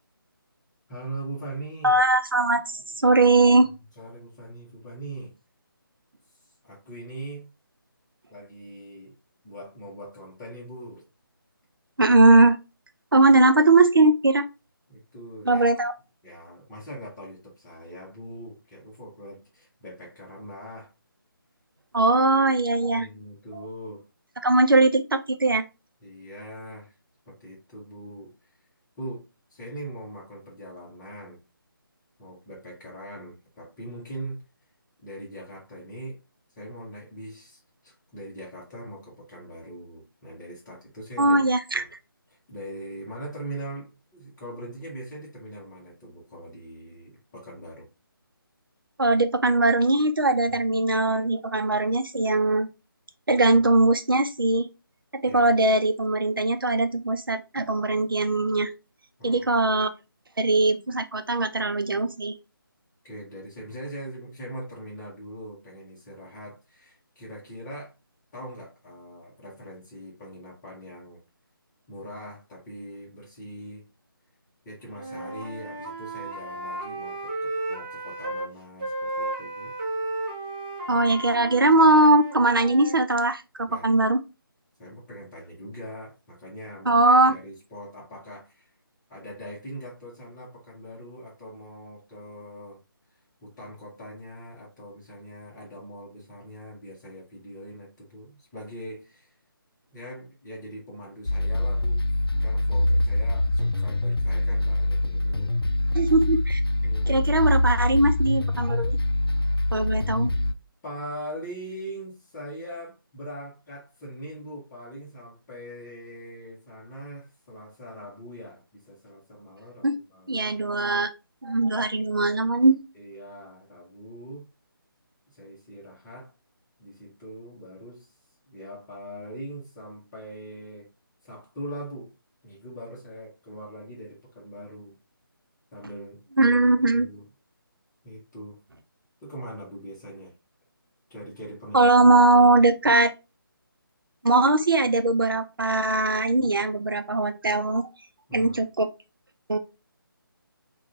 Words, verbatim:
Halo Bu Fani, Halo, selamat sore. sore Bu Fani. Bu Fani, aku ini lagi buat mau buat konten nih Bu. Heeh. Konten apa tuh Mas kira-kira? Itu Kalau boleh tahu. ya masa nggak tahu YouTube saya Bu? Kayak aku fokus backpackeran lah. Oh iya iya. Itu. Suka muncul di TikTok gitu ya? Iya, seperti itu Bu. Bu, saya ini mau melakukan perjalanan, mau backpackeran, tapi mungkin dari Jakarta ini saya mau naik bis dari Jakarta mau ke Pekanbaru. Nah dari start itu saya Oh dari, iya. dari mana terminal, kalau berhentinya biasanya di terminal mana tuh Bu kalau di Pekanbaru? Kalau di Pekanbarunya itu ada terminal di Pekanbarunya sih yang tergantung busnya sih. Tapi Ya. kalau dari pemerintahnya tuh ada tuh pusat eh, pemberhentiannya. Jadi Oh, kalau dari pusat kota nggak terlalu jauh sih. Oke, dari saya misalnya saya, saya mau terminal dulu, pengen istirahat. Kira-kira tahu nggak eh, referensi penginapan yang murah tapi bersih? Ya cuma sehari, habis itu saya jalan lagi mau ke, ke- mau ke kota mana seperti itu Bu. Oh ya kira-kira mau kemana aja nih setelah ke Nah, Pekanbaru? saya mau pengen tanya juga, makanya mau Oh, cari spot apakah ada diving nggak ke sana Pekanbaru atau mau ke hutan kotanya atau misalnya ada mall besarnya biar saya videoin itu Bu sebagai ya ya jadi pemandu saya lah Bu, kan vlogger saya subscriber saya kan banyak Bu. Hmm. kira-kira berapa hari Mas di Pekanbaru? Kalau boleh tahu. Paling saya berangkat Senin Bu, paling sampai sana Selasa Rabu ya, bisa Selasa malam Rabu malam. Iya dua dua hari dua malaman. Iya, Rabu saya istirahat di situ baru ya paling sampai Sabtu lah Bu. Minggu baru saya keluar lagi dari Pekanbaru sambil hmm. itu. Itu kemana Bu biasanya? Cari-cari penginapan. Kalau mau dekat mall sih ada beberapa ini ya, beberapa hotel yang cukup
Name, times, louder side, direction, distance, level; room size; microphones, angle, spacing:
voice 1, 0.9-2.0 4.0-5.3 6.6-7.5 8.3-9.2 9.4-11.0 13.3-13.4 14.9-15.9 16.2-20.9 22.9-24.0 26.0-26.9 27.3-28.6 29.0-31.4 32.2-34.4 35.0-36.2 36.6-41.4 42.3-47.9 50.5-50.6 53.5-53.6 55.2-55.5 59.2-59.6 63.0-67.9 68.3-71.2 71.9-73.8 74.6-79.7 83.7-84.0 84.8-88.7 89.1-92.8 93.4-99.3 99.9-102.0 102.4-105.5 106.8-107.3 110.8-120.6 122.9-124.5 125.3-126.3 126.8-128.1 128.5-130.9 131.2-132.1 132.4-135.0 135.7-136.6 136.9-137.2 138.0-138.6 139.2-140.3 141.1-142.1 146.4-146.6 148.3-148.6, right 1 dB, 10° left, 0.8 m, -41 dB
voice 2, 1.8-3.7 12.0-12.6 13.1-14.4 15.4-15.9 21.9-23.1 24.4-25.6 41.2-41.8 49.0-52.7 53.3-54.7 55.1-58.7 59.2-59.9 60.4-62.4 80.9-84.2 86.9-87.3 105.9-106.6 107.1-109.0 109.7-110.3 119.8-120.0 120.3-121.1 121.4-122.8 136.4-137.1 141.7-143.1 144.2-147.9 148.3-148.9 149.5-149.6, right 2 dB, 70° right, 0.6 m, -20 dB
Wind instrument woodwind instrument, 74.9-78.5 78.8-83.0, right 2 dB, 30° right, 0.9 m, -34 dB
sound 1, 101.3-110.5, left 1 dB, 90° left, 0.5 m, -24 dB
3.6 x 2.3 x 3.7 m
figure-of-eight pair, 155°, 12 cm